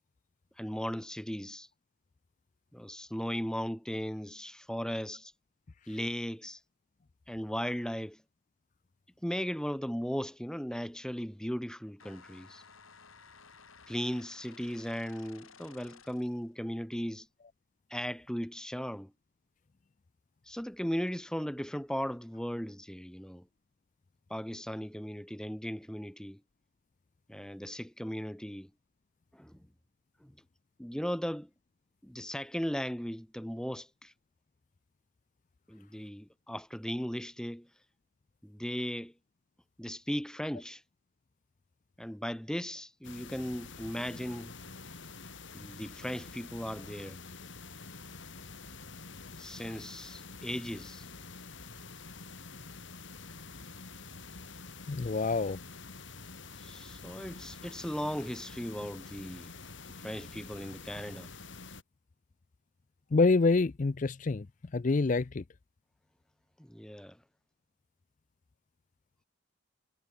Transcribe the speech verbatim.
and modern cities. You know, snowy mountains, forests, lakes, and wildlife. It make it one of the most you know naturally beautiful countries. Clean cities and you know, welcoming communities add to its charm. So the communities from the different part of the world is there. You know, Pakistani community, the Indian community, and the Sikh community. You know the the second language, the most the after the English, they they they speak French, and by this you can imagine the French people are there since ages. Wow. So it's it's a long history about the, the French people in the Canada. Very, very interesting. I really liked it. Yeah.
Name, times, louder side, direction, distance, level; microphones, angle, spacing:
voice 1, 0.6-1.7 2.7-5.3 5.9-6.6 7.3-8.2 9.2-12.6 13.9-17.3 17.9-19.1 20.5-23.5 24.3-26.4 27.3-28.7 29.3-29.7 30.2-30.3 30.8-31.5 32.0-34.1 35.7-37.7 38.4-39.1 39.8-40.8 42.0-44.5 45.5-47.2 49.4-51.1 56.6-59.5 60.0-61.3 66.6-67.2, equal, 5° left, 1.2 m, -37 dB
sound 1, 12.0-16.4, left 5 dB, 80° left, 6.8 m, -56 dB
sound 2, 43.0-61.8, left 4 dB, 60° left, 3.2 m, -47 dB
voice 2, 54.9-55.6 63.1-64.5 64.7-65.4, left 3 dB, 35° left, 0.4 m, -26 dB
head